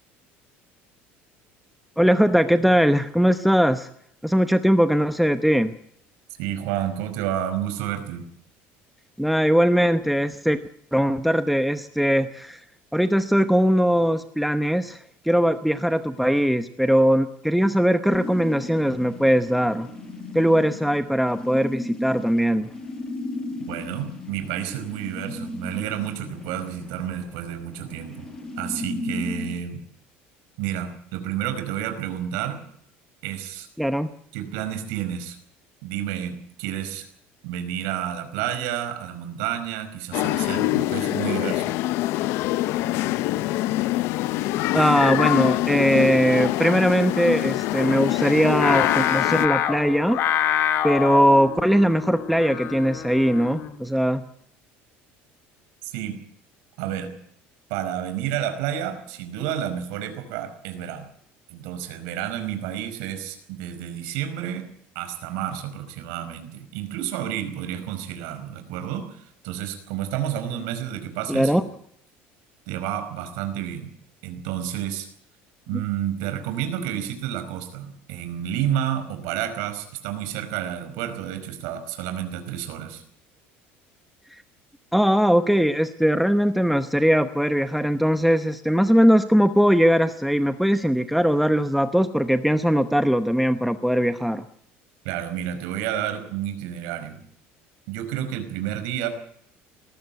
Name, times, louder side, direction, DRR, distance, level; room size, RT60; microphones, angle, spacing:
voice 1, 2.0-3.9 4.2-5.7 9.2-10.6 10.9-12.6 12.9-19.9 20.3-22.7 33.8-34.1 44.7-50.2 50.8-54.2 71.3-71.6 84.9-94.4, equal, ahead, 9 dB, 0.9 m, -20 dB
voice 2, 6.4-8.3 23.7-28.3 28.6-29.8 30.6-32.6 33.2-33.7 34.3-35.4 35.8-37.1 37.4-41.7 55.8-56.2 56.8-57.1 57.7-61.1 61.5-64.7 64.9-71.6 72.7-73.9 74.2-75.1 75.7-83.0 95.0-97.2 97.9-99.1, right 10 dB, 85° right, 8 dB, 4.9 m, -30 dB
sound 1, 18.1-29.5, left 2 dB, 20° left, 7.8 m, -35 dB
sound 2, 40.1-49.5, left 16 dB, 65° left, 0.7 m, -24 dB
Singing, 48.6-53.9, left 10 dB, 50° left, 2.2 m, -26 dB
19.5 x 14.5 x 9.3 m, 0.69 s
cardioid pair, 145°, 5 cm